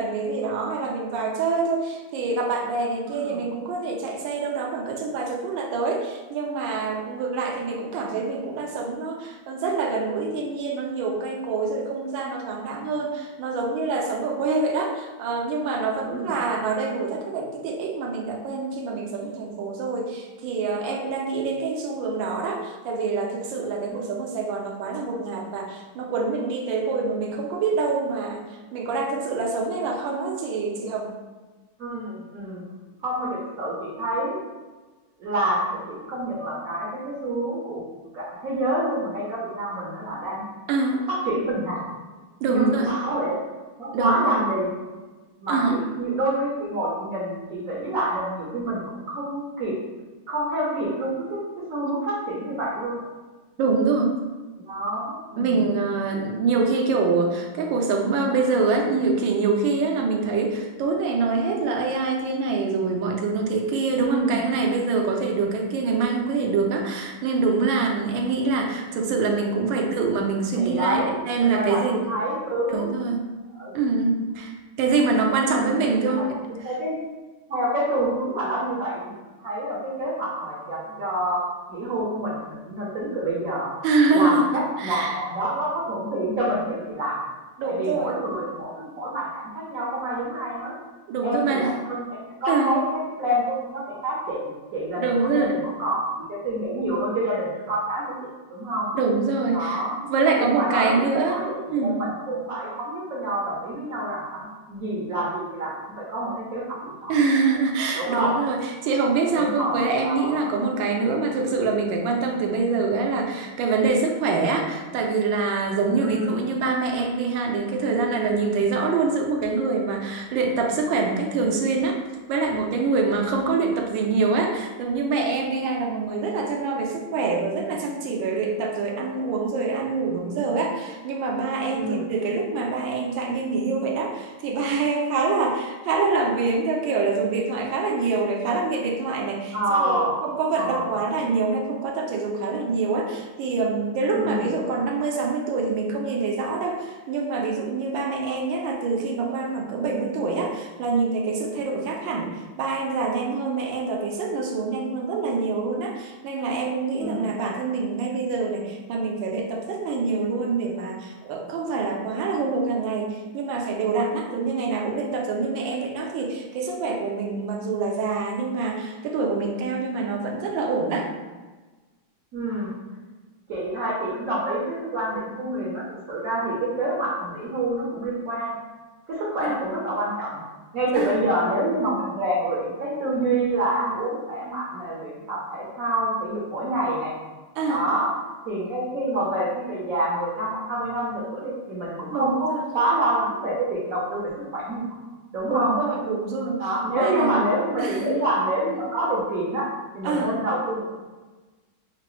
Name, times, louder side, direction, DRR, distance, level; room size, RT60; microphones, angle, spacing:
voice 1, 0.0-31.1 40.7-41.0 42.4-42.9 43.9-44.4 45.5-45.8 51.8-52.0 53.6-54.2 55.4-72.1 72.7-73.2 73.7-76.2 83.8-85.2 87.6-88.2 91.1-91.8 92.5-92.7 95.0-95.6 98.9-101.9 107.1-122.0 122.3-171.1 179.4-179.6 180.9-181.2 187.6-187.8 192.1-192.7 195.4-197.4 197.8-198.2 200.0-200.3, right 4 dB, 75° right, 1 dB, 1.3 m, -25 dB
voice 2, 3.1-3.4 15.9-16.3 23.9-24.1 31.8-32.6 33.0-34.4 35.2-37.8 38.1-40.4 41.1-41.8 42.5-43.4 43.8-44.7 45.4-49.7 50.3-51.4 51.7-53.0 54.6-55.7 63.9-64.4 70.5-71.1 71.4-72.9 73.6-73.7 75.5-77.0 77.5-83.7 84.1-87.2 87.6-90.7 91.2-94.4 94.7-98.9 99.5-99.9 100.4-107.1 108.0-108.4 109.3-110.5 116.0-116.4 131.7-132.0 139.5-140.1 140.5-140.9 144.1-144.5 151.7-151.8 157.0-157.3 172.3-172.7 173.5-178.6 179.1-180.4 180.7-187.1 187.7-188.1 188.5-195.0 195.3-195.8 196.6-199.7 199.9-200.9, right 1 dB, 55° right, -6 dB, 1.0 m, -27 dB
5.8 x 2.0 x 3.0 m, 1.2 s
omnidirectional pair, 2.3 m